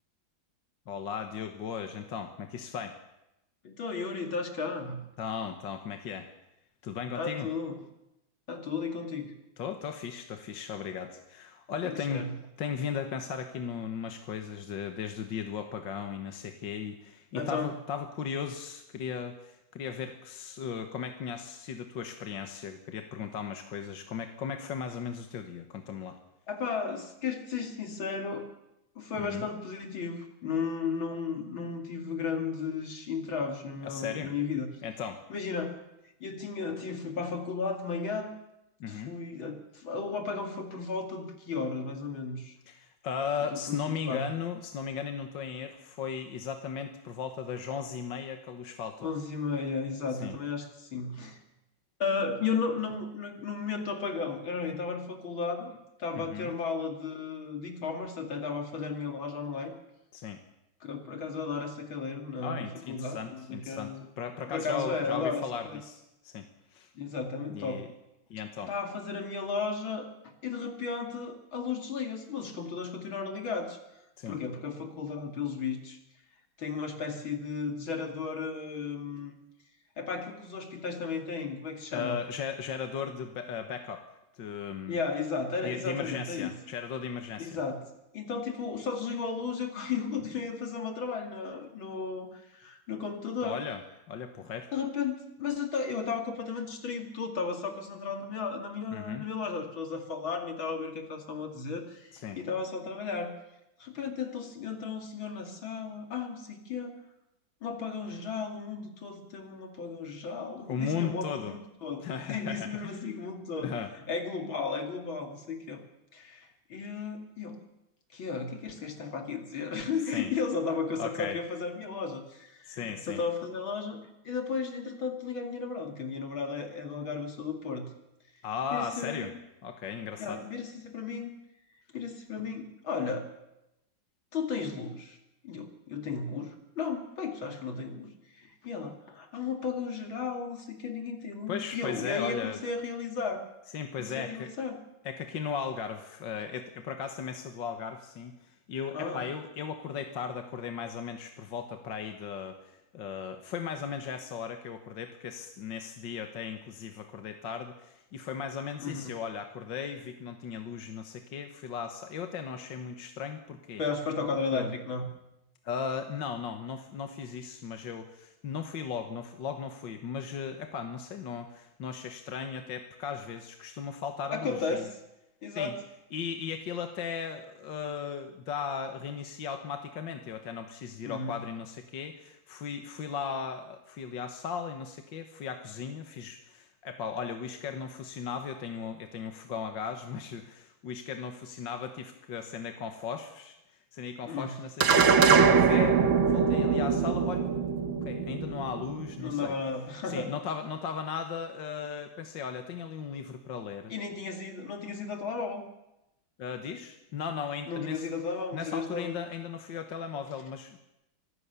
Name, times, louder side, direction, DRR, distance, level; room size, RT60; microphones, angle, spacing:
voice 1, 0.9-3.0 5.2-6.3 6.8-7.5 9.6-12.3 12.6-26.2 29.1-29.5 33.8-34.3 34.8-35.2 38.8-39.1 42.7-49.1 50.1-50.4 56.2-56.5 60.1-60.4 62.4-66.5 66.7-66.9 67.5-67.9 68.3-68.7 74.2-74.4 81.9-84.0 84.3-85.0 85.6-87.6 93.4-93.8 94.1-94.7 98.9-99.3 102.1-102.4 110.7-111.6 112.0-113.0 113.6-113.9 120.1-120.3 121.0-121.4 122.7-123.2 128.4-129.3 129.6-130.4 141.5-142.6 143.7-144.5 145.1-163.8 164.5-164.7 165.7-174.9 175.5-175.7 176.1-193.6 193.9-197.5 198.0-199.5 200.1-203.9 206.4-208.1 208.5-210.8, left 7 dB, 70° left, 6 dB, 1.9 m, -37 dB
voice 2, 3.6-5.1 7.2-7.7 8.5-9.3 11.8-12.3 17.3-17.7 26.5-28.4 29.0-34.7 35.3-35.7 36.2-38.3 38.9-42.5 43.5-44.3 49.0-51.4 52.0-55.7 56.0-59.7 60.8-64.1 64.4-65.8 66.9-67.9 68.6-70.1 70.4-73.8 74.3-76.0 76.6-79.3 80.0-82.2 84.9-86.5 87.4-87.8 88.1-93.6 94.7-103.3 103.8-106.9 107.6-112.0 112.3-113.7 114.1-115.8 116.1-117.6 118.1-127.9 128.7-129.3 130.2-131.3 131.9-133.3 134.3-135.2 135.4-143.4 144.0-144.8 148.9-149.2 158.8-159.0 163.8-165.1 174.3-174.9 175.4-175.8 181.0-181.4 194.3-194.6 199.2-200.3 203.9-205.6 207.7-209.2, left 5 dB, 85° left, 4 dB, 3.2 m, -34 dB
sound 1, 194.8-199.4, right 6 dB, 80° right, 2.2 m, -23 dB
24.5 x 15.5 x 6.9 m, 0.90 s
omnidirectional pair, 2.1 m